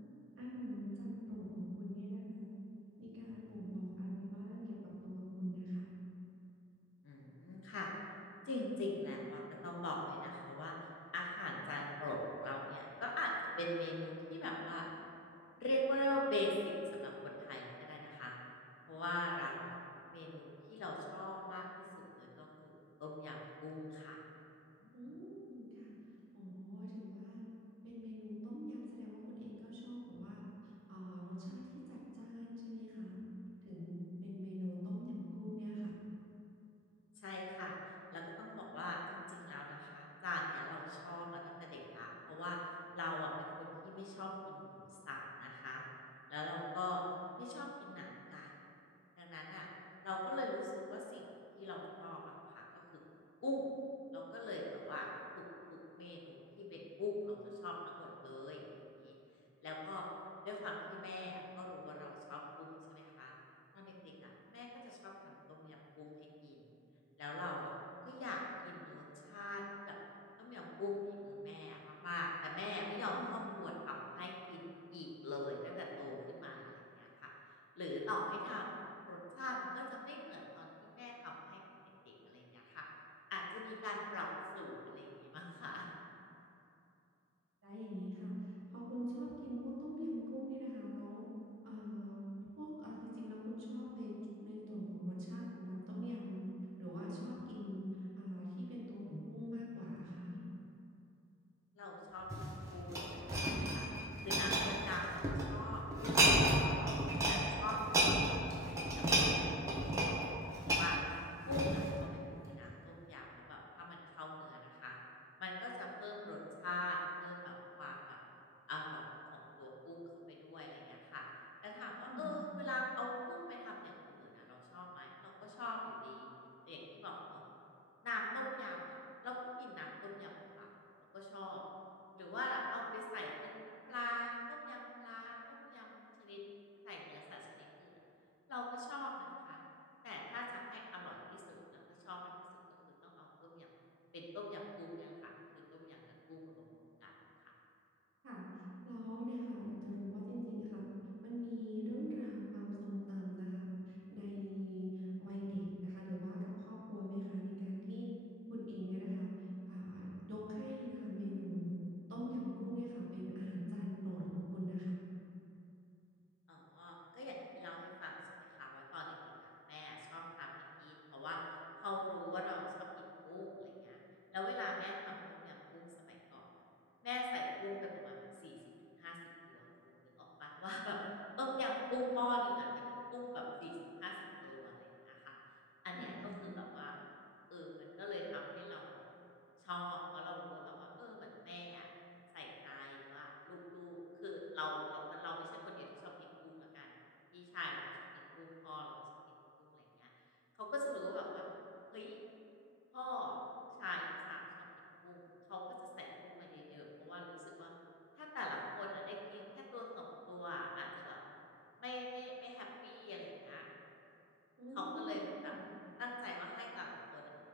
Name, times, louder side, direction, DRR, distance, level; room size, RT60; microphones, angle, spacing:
voice 1, 0.4-2.5 3.0-4.8 5.0-5.8 24.9-25.9 26.3-27.4 27.8-30.4 30.9-33.2 33.6-35.9 73.1-73.3 87.6-88.3 88.7-91.2 91.6-92.2 92.6-96.4 96.8-97.8 98.2-100.4 122.1-122.4 148.2-148.5 148.8-150.8 151.2-153.7 154.1-154.9 155.2-158.1 158.5-159.3 159.7-161.7 162.1-164.9 185.9-186.3 214.6-215.6, equal, 80° right, -5 dB, 0.7 m, -44 dB
voice 2, 7.0-7.9 8.5-10.8 11.1-14.9 15.6-18.4 18.9-19.7 20.1-24.2 24.8-24.9 37.2-45.8 46.3-47.0 47.4-48.5 49.2-49.7 50.0-51.3 51.6-52.8 53.4-53.7 54.1-55.1 55.3-55.4 55.7-59.2 59.6-60.1 60.4-63.3 63.7-66.7 67.2-67.7 68.0-70.0 70.4-74.7 74.9-77.3 77.8-81.6 82.1-82.9 83.3-84.3 84.5-85.9 101.8-103.9 104.2-106.9 107.3-108.1 108.4-111.0 111.5-115.0 115.4-118.2 118.7-121.2 121.6-126.3 126.7-127.4 128.0-129.0 129.2-130.3 130.6-130.7 131.1-131.6 132.1-136.4 136.8-138.0 138.5-139.6 140.0-142.3 143.0-143.7 144.1-145.3 145.7-146.0 146.3-147.1 147.4-147.5 166.5-171.4 171.8-174.0 174.3-176.4 177.0-178.2 178.4-178.6 179.0-179.2 179.5-181.0 181.4-183.7 184.0-184.1 184.4-185.3 185.8-187.0 187.5-189.0 189.6-191.9 192.3-196.1 196.4-196.9 197.3-197.8 198.1-198.9 199.6-200.1 200.6-201.4 201.9-202.2 202.9-204.4 205.0-205.2 205.5-205.6 206.0-207.7 208.2-211.2 211.8-213.6 214.7-215.5 216.0-217.3, left 1 dB, 70° left, -1 dB, 0.3 m, -44 dB
sound 1, 102.2-105.4 105.9-106.6 106.9-107.4 107.7-112.0 112.5-112.7, right 1 dB, 15° right, 0.3 m, -32 dB
3.1 x 2.3 x 3.2 m, 2.7 s
head